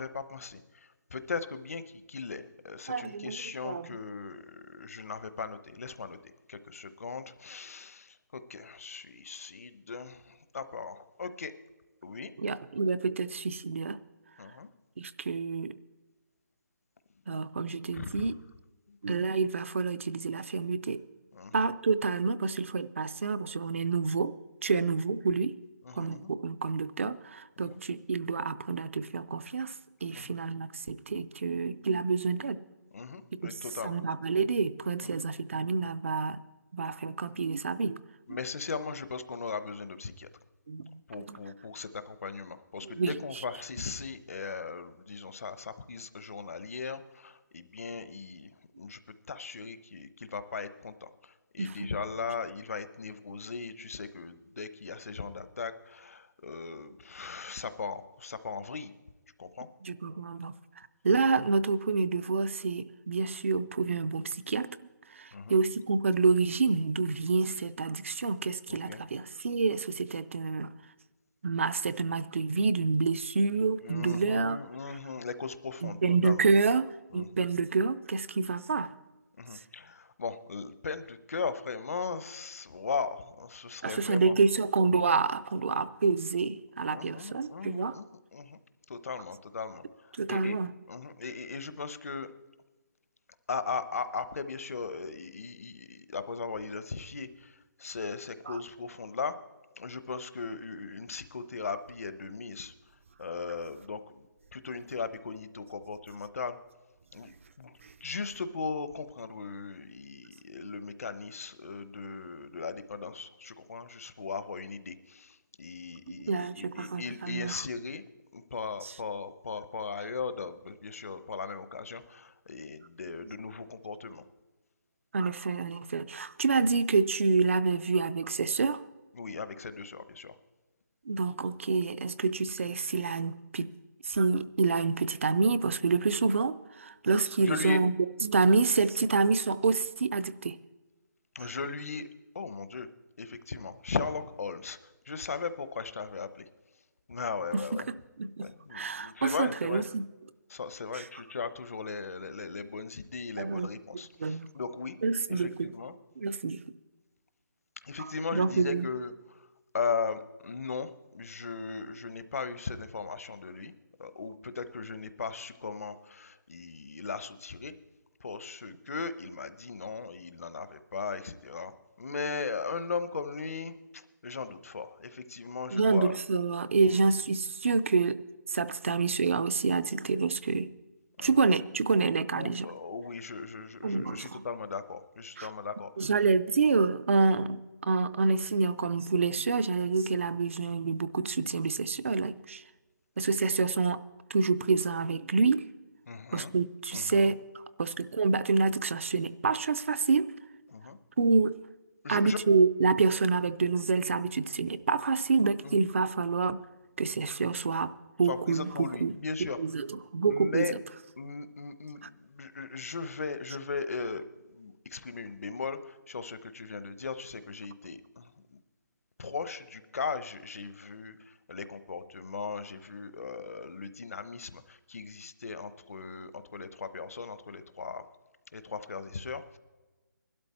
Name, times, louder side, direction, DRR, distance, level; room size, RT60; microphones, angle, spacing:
voice 1, 0.0-6.2 6.5-11.5 12.0-12.3 14.4-14.7 17.9-18.2 18.9-19.0 21.3-21.5 24.7-24.8 25.8-26.3 27.6-27.8 30.1-30.3 32.9-34.0 35.0-35.2 38.3-40.3 41.1-48.5 48.8-49.0 49.3-58.9 59.4-59.7 65.3-65.6 68.7-69.0 73.8-76.5 77.1-77.5 79.4-84.4 86.9-88.6 88.9-90.6 90.9-92.3 93.5-99.4 99.8-102.7 103.2-104.3 104.5-106.6 107.1-107.3 107.6-107.7 108.0-118.0 118.3-124.2 129.1-130.4 137.4-137.8 141.3-142.1 142.3-142.9 143.2-144.8 145.1-146.4 147.1-147.9 148.4-149.8 150.5-155.0 155.3-155.9 157.8-159.4 159.7-163.7 164.0-167.7 168.2-176.1 176.8-177.0 181.2-181.3 182.3-186.1 196.1-196.5 196.9-197.3 200.7-201.0 202.0-202.4 205.6-205.9 208.2-209.6 210.3-210.7 211.2-218.6 219.2-228.0 228.5-229.6, left 5 dB, 50° left, 13 dB, 0.9 m, -38 dB
voice 2, 2.9-3.9 12.4-14.0 15.0-15.8 17.3-18.4 19.0-21.0 21.5-24.3 24.6-25.6 26.0-32.6 33.3-33.5 33.8-36.4 36.7-38.0 40.7-41.5 42.8-43.1 51.6-51.9 59.8-60.5 61.0-64.8 65.1-70.7 71.4-74.6 75.8-78.9 83.8-88.0 90.2-90.7 98.5-98.6 116.3-117.6 118.8-118.9 123.2-123.3 125.1-128.8 131.1-133.7 134.0-137.9 138.2-140.6 147.5-150.0 150.9-151.0 153.4-153.7 154.2-154.5 155.0-155.7 156.2-156.6 158.3-158.9 175.7-178.2 178.5-180.7 181.2-182.7 183.8-184.4 185.4-185.5 186.0-192.6 193.2-194.0 194.3-195.7 196.3-200.3 201.2-201.6 202.1-206.6 207.0-207.9 208.2-209.2 209.6-210.8, right 4 dB, 40° right, 15 dB, 0.5 m, -28 dB
18.0 x 12.0 x 4.3 m, 1.2 s
hypercardioid pair, 170°, 10 cm